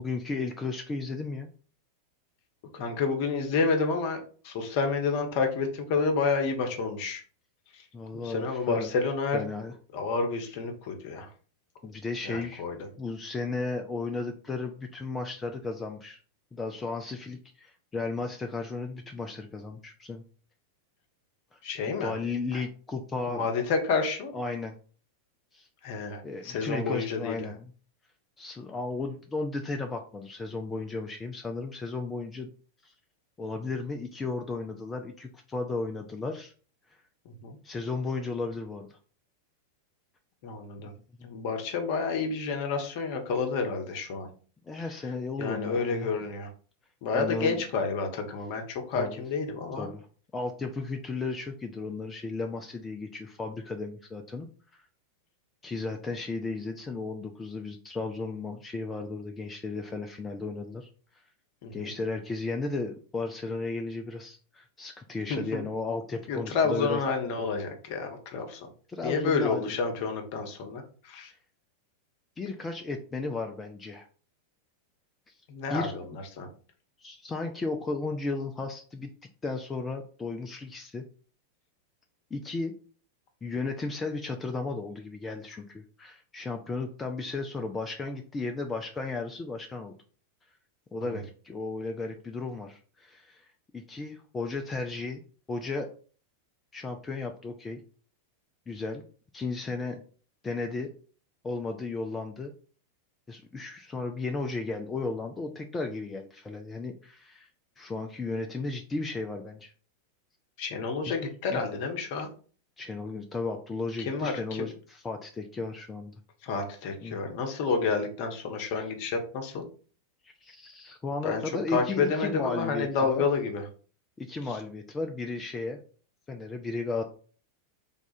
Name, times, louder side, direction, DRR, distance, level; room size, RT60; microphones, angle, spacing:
voice 1, 0.0-1.5 7.9-8.9 9.3-9.7 11.8-12.6 13.0-16.2 16.5-20.2 21.5-21.6 22.0-23.5 24.3-24.8 25.5-25.7 26.2-27.7 28.4-32.5 32.8-32.9 33.4-36.5 36.9-37.0 37.6-39.0 41.2-41.3 44.6-46.1 47.1-47.6 48.9-49.2 49.8-50.1 50.3-54.9 55.6-60.9 61.7-67.0 68.9-69.8 72.4-74.1 75.7-75.9 77.0-79.1 79.4-81.0 82.3-82.7 83.4-89.9 90.9-95.2 95.5-95.9 96.7-97.8 98.7-99.0 99.3-100.0 100.4-100.9 101.4-102.5 103.3-107.5 107.8-109.7 111.0-111.1 111.5-111.6 112.8-116.1 117.0-117.2 120.2-123.2 124.2-125.8 126.3-127.0, left 3 dB, 15° left, 5 dB, 0.4 m, -34 dB
voice 2, 2.7-7.2 7.7-7.8 8.1-9.4 9.9-11.3 12.2-12.8 21.6-22.1 22.5-22.6 23.3-24.3 25.8-27.5 37.2-37.6 40.4-40.9 41.2-44.3 45.4-46.5 47.0-49.9 61.6-61.9 65.3-65.7 66.3-68.7 69.0-71.3 75.5-76.5 91.0-91.2 110.6-112.3 114.1-114.7 116.4-119.7 121.2-123.6, left 4 dB, 45° left, 4 dB, 0.8 m, -29 dB
3.5 x 2.4 x 4.0 m, 0.40 s
figure-of-eight pair, 90°, 0 cm